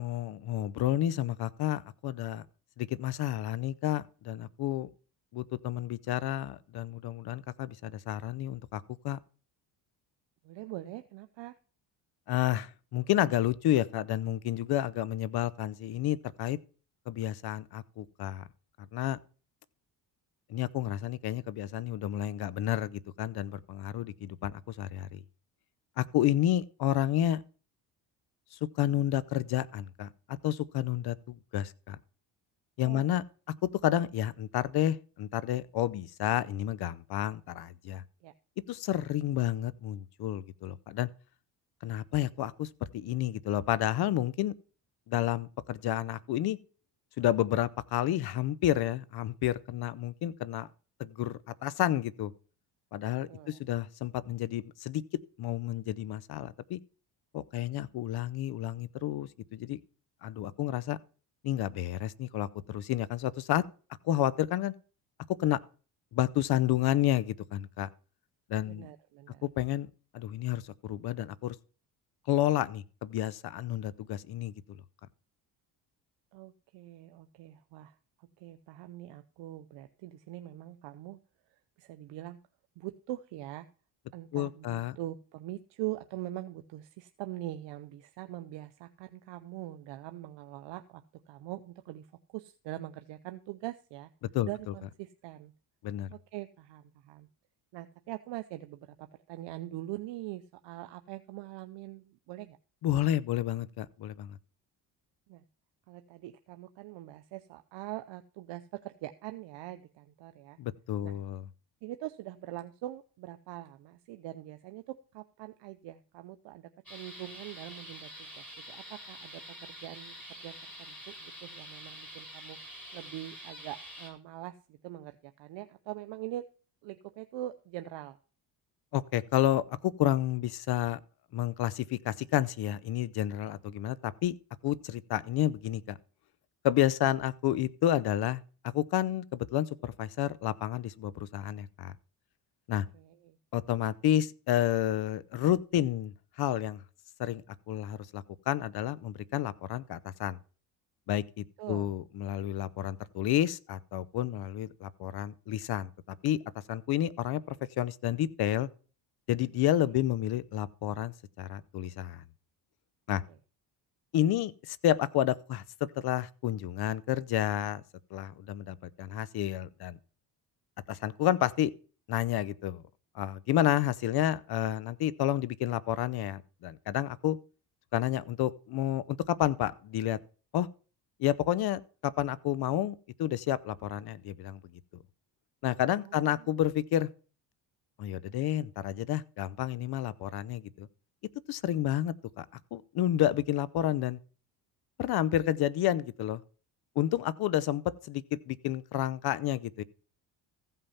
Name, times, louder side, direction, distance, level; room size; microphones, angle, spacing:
voice 1, 0.0-2.4 2.8-4.9 5.3-9.2 12.3-16.6 17.1-18.4 18.9-19.2 20.5-25.2 26.0-27.4 28.5-32.0 32.8-33.2 33.6-38.0 38.7-41.1 41.8-44.5 45.1-46.6 47.2-50.7 51.0-52.3 52.9-55.0 55.4-56.8 57.3-59.8 60.2-61.0 61.4-63.6 64.0-64.7 65.4-65.6 66.1-67.9 68.5-68.9 69.4-71.5 72.3-74.5 84.3-85.0 94.3-94.5 95.8-96.1 102.8-104.4 110.6-111.5 128.9-131.0 131.3-134.3 134.6-136.0 136.6-141.9 142.7-142.9 143.5-146.8 147.2-150.4 151.1-155.9 156.2-156.4 156.7-158.7 159.3-162.2 163.1-163.2 164.1-165.6 166.0-167.8 168.1-170.0 170.9-171.7 172.1-172.8 173.1-177.4 177.9-180.2 180.5-180.7 181.2-184.6 185.6-187.1 188.0-190.9 191.5-192.5 192.7-194.2 195.0-196.4 197.0-199.8, left 12 dB, 55° left, 0.7 m, -30 dB
voice 2, 10.4-11.6 32.8-33.1 38.2-38.3 53.3-53.6 68.7-69.4 76.3-81.2 81.5-82.4 82.8-83.7 84.1-94.1 94.4-95.5 96.1-97.3 97.7-102.6 105.3-105.4 105.9-110.6 111.0-111.2 111.8-122.6 122.9-126.4 126.8-128.2 142.9-143.4 151.6-151.9 159.7-159.9 163.1-163.4 186.0-186.5, right 15 dB, 75° right, 0.8 m, -43 dB
sound 1, 116.9-124.1, equal, 5° left, 6.3 m, -46 dB
15.0 x 5.5 x 5.7 m
cardioid pair, 105°, 44 cm